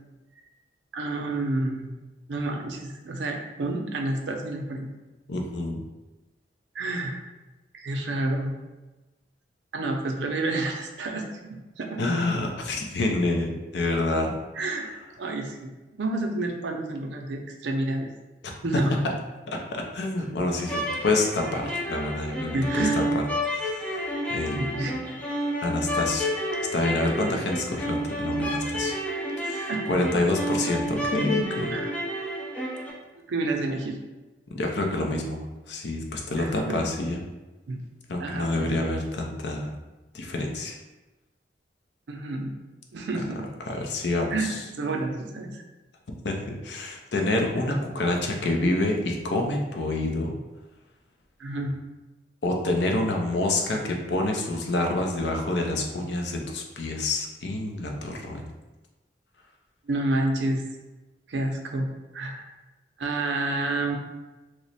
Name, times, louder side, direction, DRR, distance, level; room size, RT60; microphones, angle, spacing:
voice 1, 0.9-2.0 2.3-4.9 6.7-7.2 7.7-8.5 9.7-12.0 14.5-14.9 15.2-15.7 16.0-18.1 18.6-19.0 22.5-23.0 24.5-25.2 29.6-29.8 31.7-31.9 33.3-34.0 36.4-36.8 37.7-37.8 38.2-38.7 42.1-42.5 42.9-43.5 44.3-45.6 51.4-51.8 59.8-60.6 61.3-61.9 62.1-62.5 63.0-64.0, right 2 dB, 85° right, 3 dB, 0.5 m, -29 dB
voice 2, 5.3-5.8 12.0-14.3 18.7-19.1 19.5-23.2 23.5-24.0 24.3-24.9 25.6-26.3 26.7-29.0 29.4-31.7 34.5-35.4 35.7-37.2 38.1-39.7 40.1-40.8 43.7-44.3 46.2-50.3 52.4-58.4, left 2 dB, 75° left, 2 dB, 0.5 m, -27 dB
sound 1, 20.6-32.9, equal, 5° left, 0.4 m, -30 dB
3.0 x 2.1 x 4.0 m, 1.1 s
head